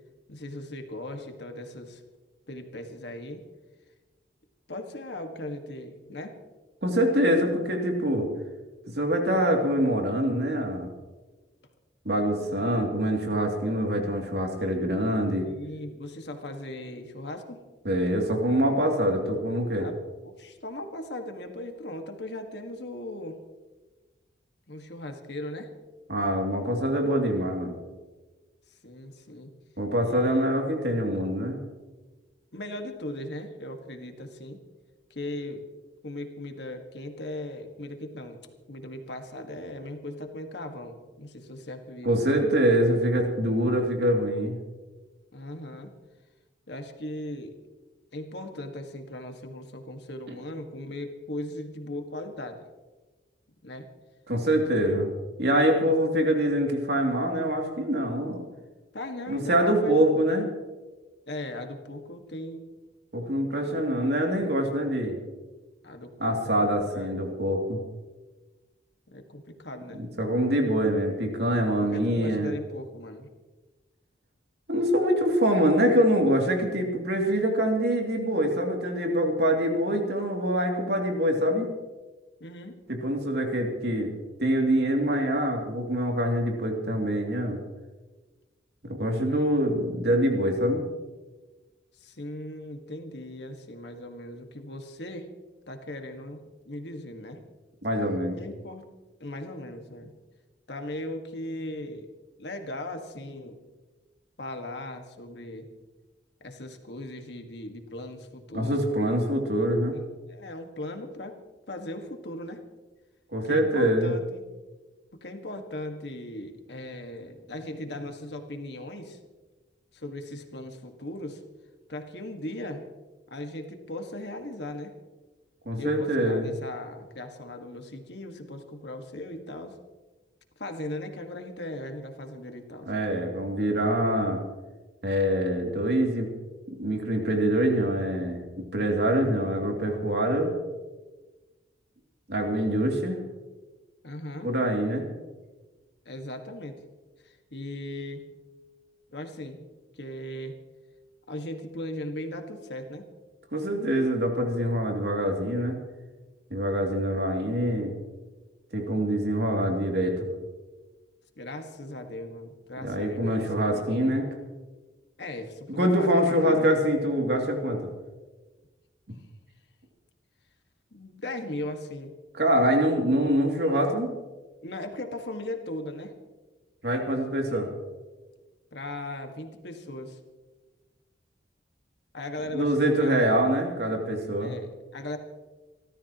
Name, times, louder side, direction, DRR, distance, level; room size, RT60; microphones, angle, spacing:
voice 1, 0.3-2.0 2.5-3.4 4.7-6.3 12.7-12.9 15.3-17.6 19.8-19.9 20.2-23.4 24.7-25.7 28.8-29.5 30.0-30.5 32.5-34.6 35.1-35.6 36.0-38.4 38.7-42.5 45.3-45.9 46.7-47.5 48.1-52.6 53.6-53.9 54.9-55.0 55.8-56.0 58.9-60.4 61.3-62.7 63.6-64.5 65.8-66.7 66.9-67.1 69.1-70.0 71.8-73.3 82.4-82.8 89.1-89.7 92.0-95.3 95.7-97.4 98.3-98.9 99.2-100.1 100.7-102.1 102.4-103.6 104.4-105.7 106.4-109.4 110.3-111.4 111.7-112.6 113.4-114.4 115.2-119.2 119.9-121.4 121.9-122.8 123.3-124.9 125.8-129.8 130.6-132.9 144.0-144.5 146.1-146.8 147.2-148.3 149.1-150.6 151.3-153.0 161.4-163.8 165.2-166.7 170.9-172.1 174.6-176.1 178.7-180.2 182.1-183.4 184.4-185.2, left 1 dB, 70° left, 5 dB, 1.7 m, -38 dB
voice 2, 6.8-8.3 8.9-10.9 12.0-15.5 17.8-19.9 26.1-27.7 29.8-31.6 42.0-44.6 54.3-55.1 55.4-58.4 59.3-60.5 63.1-65.2 66.2-67.8 69.9-72.5 74.7-81.7 82.9-84.1 84.4-87.6 88.8-90.8 97.8-98.4 108.5-109.9 113.3-114.2 125.6-126.5 132.8-134.4 135.0-136.3 136.7-140.5 142.3-143.2 144.4-145.1 153.5-155.8 156.5-157.9 158.7-160.2 162.8-164.3 165.7-167.8 172.3-174.1 176.8-177.7 182.5-184.5, equal, 65° right, 1 dB, 2.8 m, -25 dB
27.5 x 13.5 x 3.0 m, 1.2 s
head